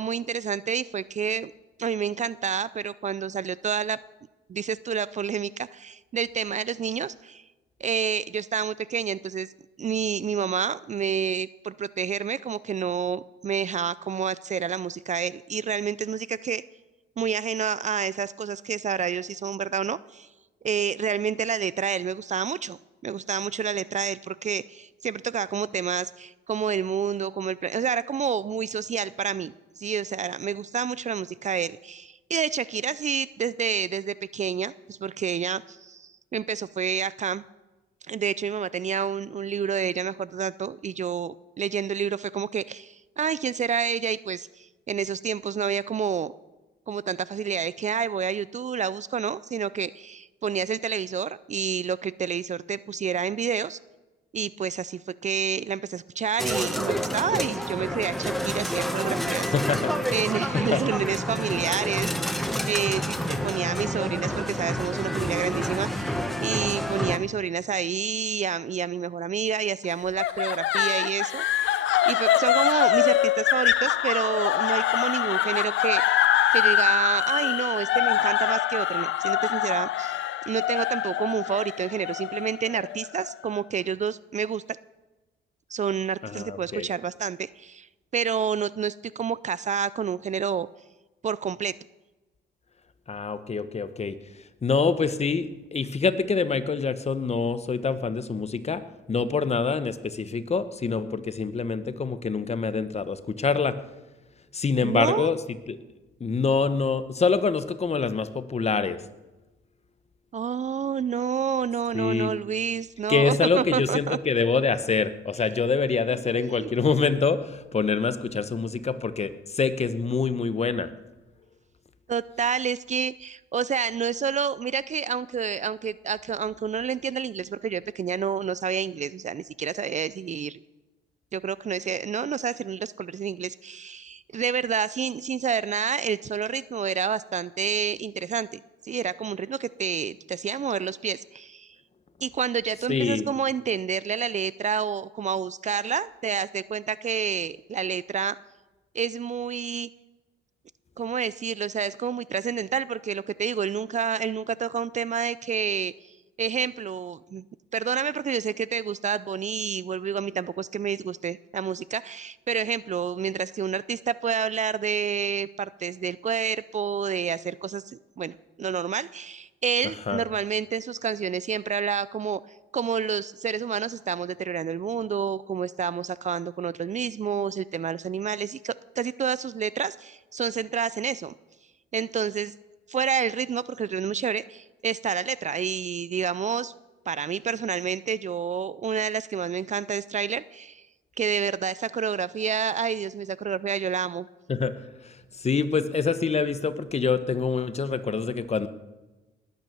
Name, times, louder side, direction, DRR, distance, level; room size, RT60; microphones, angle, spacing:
voice 1, 0.0-1.5 1.8-4.0 4.5-7.4 7.8-9.5 9.8-16.6 17.2-20.3 20.6-37.4 38.1-46.3 46.9-53.8 54.3-59.5 60.1-76.0 76.5-80.2 80.5-84.6 85.7-90.7 91.2-91.8 104.8-105.3 110.3-114.2 116.4-116.7 122.1-130.6 131.3-141.8 142.2-148.4 148.9-149.9 151.0-157.4 157.7-172.4 172.7-181.3 181.9-182.5 182.9-186.7 187.1-190.8 191.2-194.3, right 7 dB, 35° right, 19 dB, 0.4 m, -29 dB
sound 1, 56.4-67.2, equal, ahead, 1.4 m, -29 dB
voice 2, 59.5-59.9 60.5-60.8 86.2-86.9 93.1-94.2 94.6-98.8 99.1-103.8 104.5-105.4 105.7-105.8 106.2-109.0 111.9-112.3 113.1-120.9 142.9-143.2 170.1-170.2 194.5-194.7 195.0-198.7, left 5 dB, 35° left, 13 dB, 1.1 m, -25 dB
Succubus Laughter, 70.2-83.3, left 13 dB, 75° left, 0.6 m, -24 dB
20.0 x 9.4 x 6.9 m, 1.1 s
cardioid pair, 90°, 20 cm